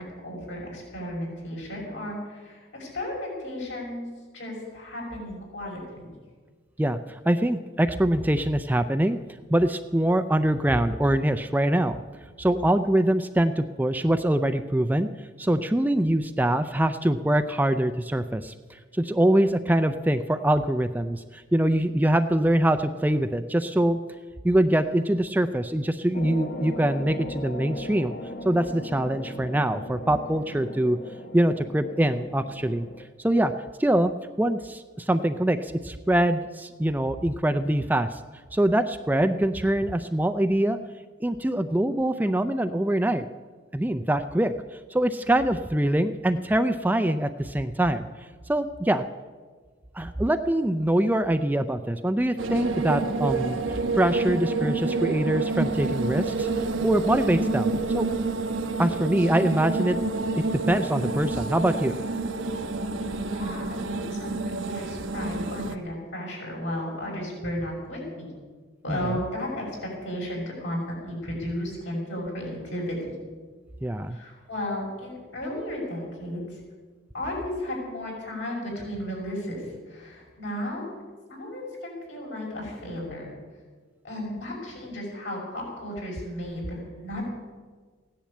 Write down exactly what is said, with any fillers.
over experimentation, or experimentations just happening quietly? Yeah, I think experimentation is happening, but it's more underground or niche right now. So algorithms tend to push what's already proven, so truly new stuff has to work harder to surface. So it's always a kind of thing for algorithms. You know, you, you have to learn how to play with it just so you could get into the surface, you just so you you can make it to the mainstream. So that's the challenge for now, for pop culture to, you know, to creep in actually. So yeah, still once something clicks, it spreads, you know, incredibly fast. So that spread can turn a small idea into a global phenomenon overnight. I mean, that quick. So it's kind of thrilling and terrifying at the same time. So yeah, uh, let me know your idea about this one. Do you think that um, pressure discourages creators from taking risks or motivates them? So as for me, I imagine it, it depends on the person. How about you? Yeah, some creators thrive under that pressure while others burn out quickly. Well, Hmm. that expectation to constantly produce can kill creativity. Yeah. Well, in earlier decades, artists had more time between releases. Now, silence can feel like a failure, and that changes how pop culture is made, not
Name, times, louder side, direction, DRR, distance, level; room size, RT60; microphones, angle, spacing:
voice 1, 0.0-4.0 4.3-6.1 63.2-68.3 68.8-73.1 74.1-76.5 77.1-79.6 79.9-80.9 81.3-83.3 84.0-87.3, left 1 dB, 75° left, -2 dB, 6.4 m, -34 dB
voice 2, 6.8-9.2 9.5-12.0 12.4-15.1 15.4-24.0 24.4-28.1 28.4-31.0 31.3-32.9 33.2-33.5 33.8-34.1 34.4-38.2 38.5-40.8 41.2-43.3 43.7-44.5 44.9-48.1 48.5-49.0 49.9-56.5 56.8-58.1 58.8-60.0 60.7-61.9 68.9-69.2 73.8-74.2, right 1 dB, 10° right, 9 dB, 0.4 m, -24 dB
sound 1, 26.1-33.1, left 1 dB, 45° left, 1.1 m, -38 dB
sound 2, 52.4-65.8, right 3 dB, 85° right, 1.1 m, -28 dB
16.0 x 10.5 x 8.5 m, 1.5 s
head